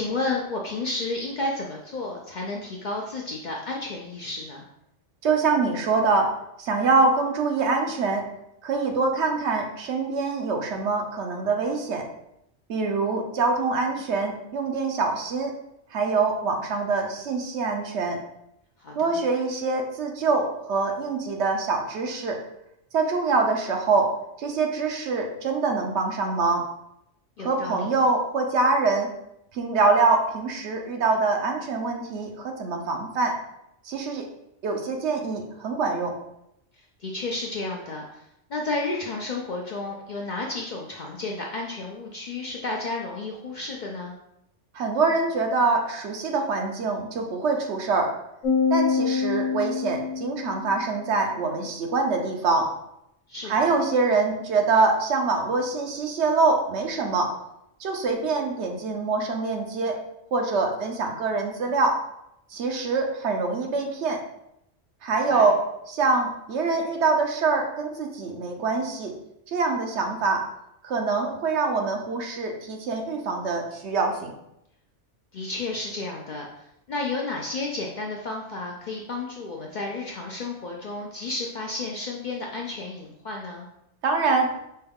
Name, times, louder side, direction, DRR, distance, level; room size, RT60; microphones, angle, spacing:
voice 1, 0.0-4.7 18.8-19.2 27.4-27.9 36.7-44.1 53.3-53.7 65.3-65.5 75.3-83.7, left 2 dB, 55° left, -1 dB, 0.5 m, -32 dB
voice 2, 5.2-6.3 6.6-8.3 8.6-12.1 12.7-15.5 15.9-18.2 18.9-22.4 22.9-26.7 27.4-29.1 29.5-33.3 33.8-34.2 34.6-36.2 44.7-48.1 48.7-52.7 53.4-57.3 57.8-60.0 60.3-62.0 62.5-64.2 65.0-65.6 65.9-69.1 69.5-70.5 70.8-74.3 84.0-84.5, right 3 dB, 70° right, 3 dB, 0.9 m, -24 dB
sound 1, 48.4-51.0, left 5 dB, 85° left, 1.2 m, -25 dB
5.4 x 2.2 x 3.5 m, 0.81 s
omnidirectional pair, 1.2 m